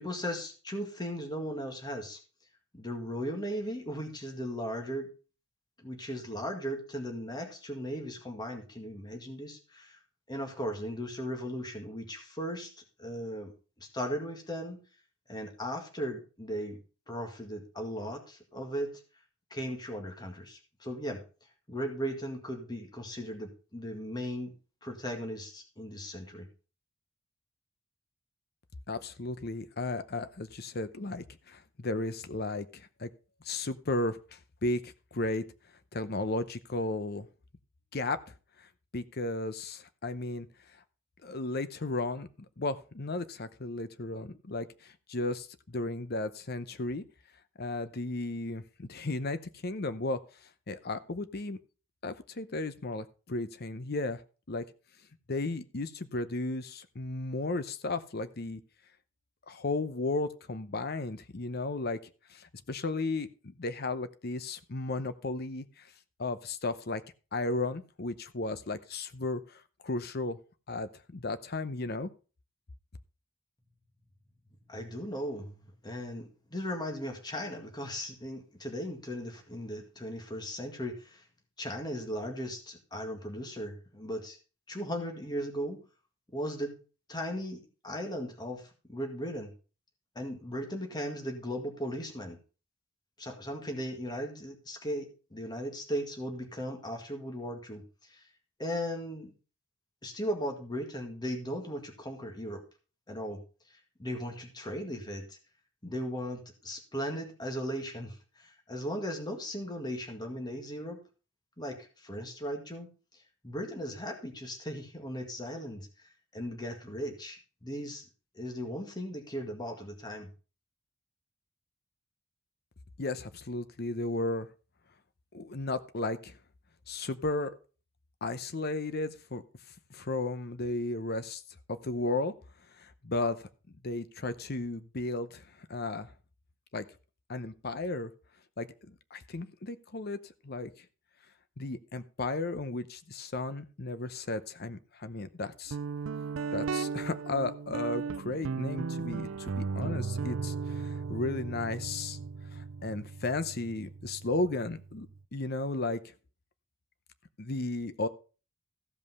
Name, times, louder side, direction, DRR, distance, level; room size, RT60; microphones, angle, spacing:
voice 1, 0.0-2.2 2.7-5.1 5.8-10.0 10.3-12.7 13.0-13.5 13.8-14.8 15.3-16.8 17.1-18.9 19.5-21.2 21.7-24.5 24.8-26.5 74.7-81.2 81.6-84.4 84.7-85.8 86.3-86.8 87.1-89.5 90.2-92.4 93.2-98.2 98.6-99.3 100.0-102.6 103.1-103.4 104.0-105.4 105.8-111.0 111.6-112.9 113.4-115.9 116.3-118.0 118.3-120.3, equal, 20° left, 4 dB, 1.9 m, -37 dB
voice 2, 28.9-33.1 33.4-35.4 35.9-37.3 37.9-38.2 38.6-38.7 38.9-40.5 41.2-42.3 42.6-47.0 47.6-50.2 50.7-51.6 52.0-54.2 54.5-54.6 55.3-58.6 59.5-62.0 62.3-65.9 66.2-67.0 67.3-70.4 70.7-72.1 123.0-124.5 125.3-126.4 126.9-127.5 128.2-129.4 129.9-131.4 131.7-132.3 132.8-133.5 133.8-136.1 136.7-136.9 137.3-138.1 138.6-140.2 140.4-140.7 141.6-145.8 146.5-152.2 152.5-155.1 155.3-156.0 157.4-158.1, left 2 dB, 50° left, 12 dB, 0.8 m, -34 dB
Guitar, 145.7-155.2, right 5 dB, 80° right, 0.4 m, -36 dB
15.0 x 5.4 x 5.4 m, 0.36 s
head